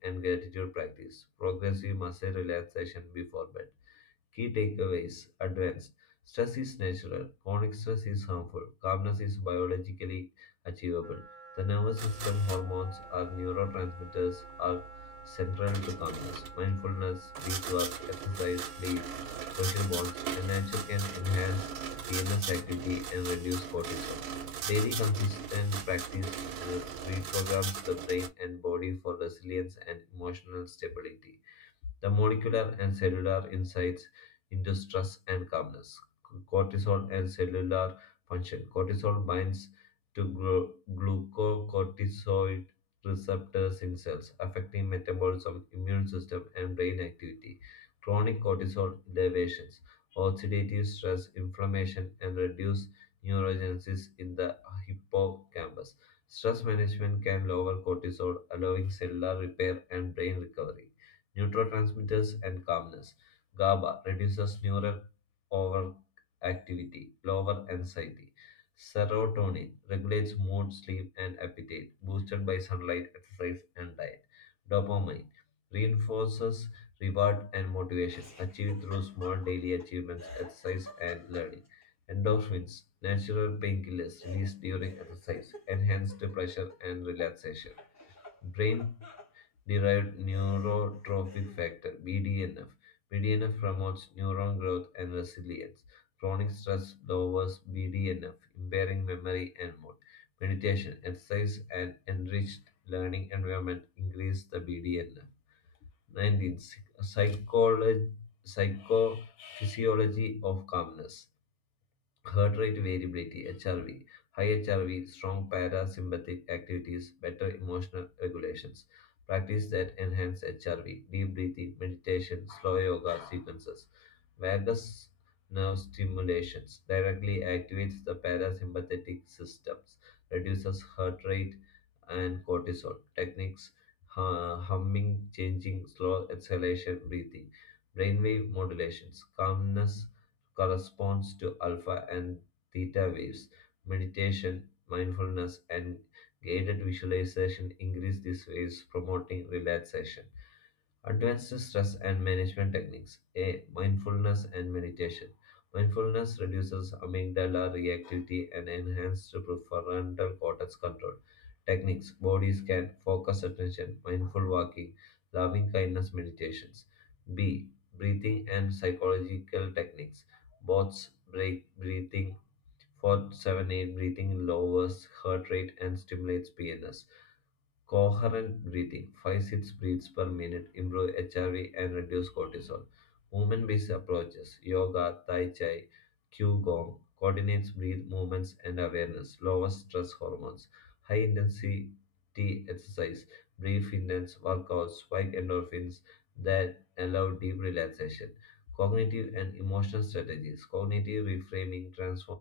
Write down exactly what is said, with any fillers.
and gratitude practice. Progressive muscle relaxation before bed. Key takeaways advanced. Stress is natural, chronic stress is harmful, calmness is biologically achievable. The nervous system hormones or neurotransmitters are central to calmness. Mindfulness, deep work, exercise, sleep, social bonds, and nature can enhance P M S activity and reduce cortisol. Daily consistent practice uh, reprograms the brain and body for resilience and emotional stability. The molecular and cellular insights into stress and calmness. Cortisol and cellular function. Cortisol binds to glu- glucocorticoid receptors in cells, affecting metabolism, immune system, and brain activity. Chronic cortisol elevations, oxidative stress, inflammation, and reduced neurogenesis in the hippocampus. Stress management can lower cortisol, allowing cellular repair and brain recovery. Neurotransmitters and calmness. GABA reduces neural overactivity, lower anxiety. Serotonin regulates mood, sleep, and appetite, boosted by sunlight, exercise, and diet. Dopamine reinforces reward and motivation, achieved through small daily achievements, exercise, and learning. Endorphins, natural painkillers released during exercise, enhanced pleasure and relaxation. Brain derived neurotrophic factor B D N F. B D N F promotes neuron growth and resilience. Chronic stress lowers B D N F, impairing memory and mood. Meditation, exercise, and enriched learning environment increase the B D N F. nineteen. Psychology, psychophysiology of calmness. Heart rate variability, H R V, high H R V, strong parasympathetic activities, better emotional regulations. Practice that enhance H R V, deep breathing, meditation, slow yoga sequences. Vagus nerve stimulations directly activates the parasympathetic systems, reduces heart rate and cortisol. Techniques, hu- humming, changing, slow exhalation, breathing. Brainwave modulations, calmness corresponds to alpha and theta waves. Meditation, mindfulness, and guided visualization increase these waves, promoting relaxation. Advanced stress and management techniques. A. Mindfulness and meditation. Mindfulness reduces amygdala reactivity and enhances prefrontal cortex control. Techniques. Body scan, focus attention, mindful walking, loving kindness meditations. B. Breathing and psychological techniques. Both's break breathing four seven eight breathing lowers heart rate and stimulates P N S. Coherent breathing, five six breaths per minute, improve H R V and reduce cortisol. Movement based approaches, yoga, tai chi, qigong, coordinates breath movements and awareness, lowers stress hormones. High intensity exercise, brief intense workouts, spike endorphins that allow deep relaxation. Cognitive and emotional strategies, cognitive reframing, transform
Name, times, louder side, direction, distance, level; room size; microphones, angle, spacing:
voice 1, 0.0-3.7 3.9-4.0 4.3-5.9 6.3-11.3 11.6-14.9 15.3-21.7 22.1-24.2 24.6-31.7 32.0-36.0 36.3-39.8 40.1-42.7 43.0-49.8 50.1-63.1 63.6-65.1 65.5-66.0 66.4-73.1 73.4-75.3 75.7-81.8 82.1-87.8 88.4-89.1 89.7-105.3 106.1-111.2 112.2-124.1 124.4-125.1 125.5-131.7 132.1-133.7 134.1-140.1 140.6-142.4 142.7-150.5 151.0-166.8 167.3-170.2 170.6-172.4 173.0-177.3 177.9-182.9 183.3-185.9 186.3-192.0 192.3-202.3, left 6 dB, 75° left, 1.0 m, -33 dB
Wind instrument woodwind instrument, 11.0-22.3, right 2 dB, 60° right, 0.7 m, -50 dB
sound 1, 12.0-28.3, right 8 dB, 80° right, 1.1 m, -40 dB
Laughter, 78.1-79.9 80.2-81.8 84.2-87.3 87.6-89.3 89.9-90.0 90.3-91.7, left 1 dB, 15° left, 0.5 m, -50 dB
2.6 x 2.0 x 3.5 m
omnidirectional pair, 1.7 m